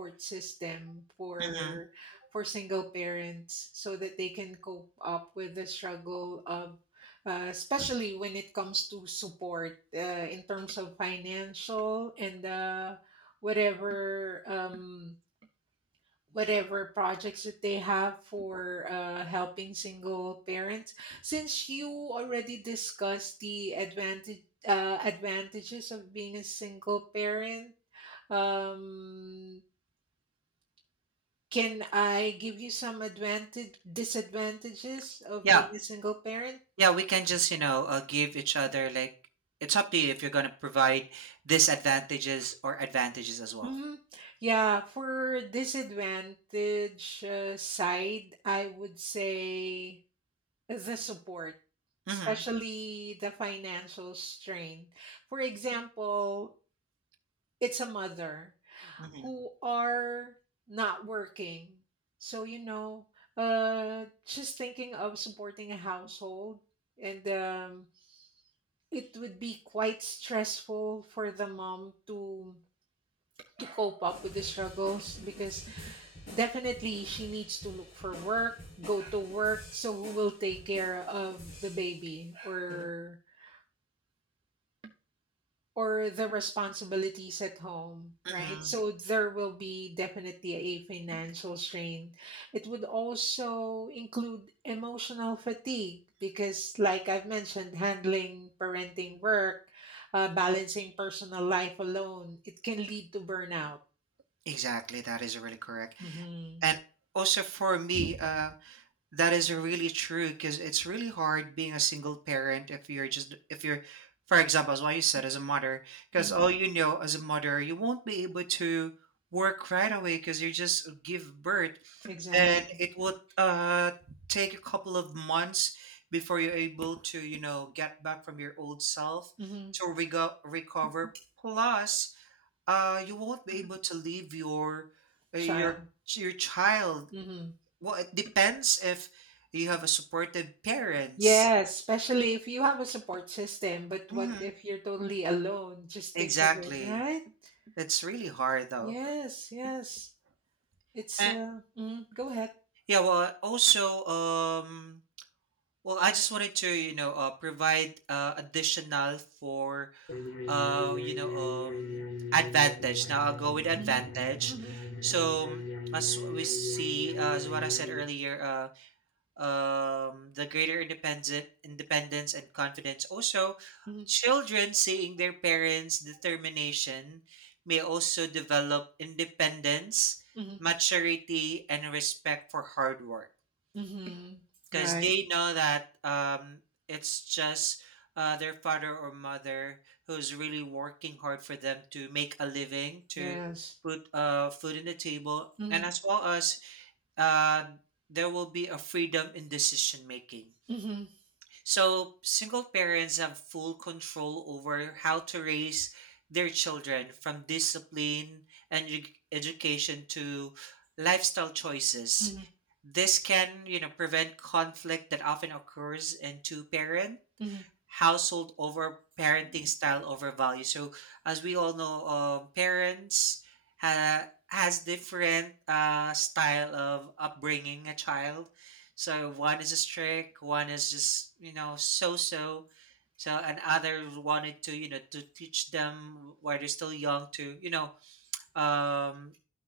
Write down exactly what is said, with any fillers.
support system Mm-hmm. for for single parents so that they can cope up with the struggle of uh, especially when it comes to support uh, in terms of financial and uh, whatever um, whatever projects that they have for uh, helping single parents. Since you already discussed the advantage uh, advantages of being a single parent, um, can I give you some advantage disadvantages of Yeah, being a single parent? yeah, we can just, you know, uh, give each other like it's up to you if you're gonna provide disadvantages or advantages as well. Mhm. Yeah, for disadvantage uh, side, I would say the support, Mm-hmm. especially the financial strain. For example, it's a mother Mm-hmm. who are not working. So, you know, uh, just thinking of supporting a household and um, it would be quite stressful for the mom to to cope up with the struggles because definitely she needs to look for work, go to work. So who will take care of the baby or or the responsibilities at home, right? Mm-hmm. So there will be definitely a financial strain. It would also include emotional fatigue because, like I've mentioned, handling parenting work, uh, balancing personal life alone, it can lead to burnout. Exactly, that is really correct. Mhm. And also for me, uh, that is really true because it's really hard being a single parent if you're just if you're, for example, as what you said as a mother, because all Mhm. you know as a mother, you won't be able to work right away because you just give birth, and Exactly. it would uh take a couple of months before you're able to you know get back from your old self Mhm. to rego- recover. Plus uh you won't be able to leave your uh, your Child. your child. Mhm. Well, it depends if you have a supportive parents. Yes, especially if you have a support system, but what Hmm. if you're totally alone? Just think of it, Exactly. right? It's really hard though. Yes, yes. It's And uh mhm, go ahead. yeah, well, also, um, well, I just wanted to, you know, uh, provide uh, additional for, uh, you know, um, advantage. Now I'll go with Mhm. advantage. Mhm. So um, as we see, uh, as what I said earlier, uh, um, the greater independent independence and confidence. Also, Mhm. children seeing their parents' determination may also develop independence, Mhm. maturity, and respect for hard work Mhm. because Right. they know that um, it's just uh, their father or mother who's really working hard for them to make a living, to Yes. put uh, food in the table, and Mhm. as well as uh, there will be a freedom in decision making. Mhm. So, single parents have full control over how to raise their children, from discipline and edu- education to lifestyle choices. Mhm. This can, you know, prevent conflict that often occurs in two parent Mhm. household over parenting style over value. So, as we all know, um, parents ha- has different uh, style of upbringing a child. So one is a strict, one is just you know so so. So and others wanted to you know to teach them while they're still young to you know um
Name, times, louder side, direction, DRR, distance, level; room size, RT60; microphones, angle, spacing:
voice 1, 0.0-15.1 16.3-29.6 31.5-35.6 35.9-36.6 43.6-50.0 50.7-51.5 52.1-56.5 57.6-60.3 60.7-61.8 62.2-66.6 67.0-68.3 68.9-72.6 73.6-83.6 85.8-102.4 102.6-103.8 106.0-106.6 116.2-116.4 122.0-122.5 129.4-129.7 133.5-133.6 135.4-135.8 137.1-137.5 141.2-147.5 148.8-150.1 150.9-152.5 163.8-164.0 164.5-164.7 173.9-174.1 180.4-180.6 183.7-184.4 184.7-185.1 193.2-193.7 195.6-195.9 200.7-201.1 212.2-212.5 217.4-217.6, right 3 dB, 25° right, 4 dB, 0.7 m, -34 dB
voice 2, 1.4-1.8 35.4-35.7 36.8-39.1 39.7-43.7 52.1-52.4 59.0-59.3 88.2-88.7 104.5-106.3 106.6-106.8 107.1-108.8 109.1-118.9 119.3-123.9 124.3-129.3 129.7-131.1 131.4-132.1 132.7-134.8 135.3-135.7 136.1-137.1 137.8-141.5 144.1-144.4 146.1-147.0 147.8-148.9 151.2-151.4 152.9-155.0 155.8-160.1 160.5-162.0 162.3-165.6 165.9-168.9 169.4-180.2 180.6-183.3 184.7-186.6 186.9-189.7 190.1-193.4 193.8-196.9 197.2-197.8 198.1-200.4 201.5-212.3 212.9-217.2 217.5-217.6 217.9-218.9 219.2-223.4 223.8-232.6 233.2-238.2 238.5-239.3, right 6 dB, 85° right, 6 dB, 0.6 m, -31 dB
sound 1, 74.1-82.3 82.7-82.8, left 1 dB, 45° left, 3.6 m, -49 dB
sound 2, 160.1-168.0, left 4 dB, 75° left, 1.3 m, -38 dB
12.5 x 5.9 x 2.4 m, 0.35 s
head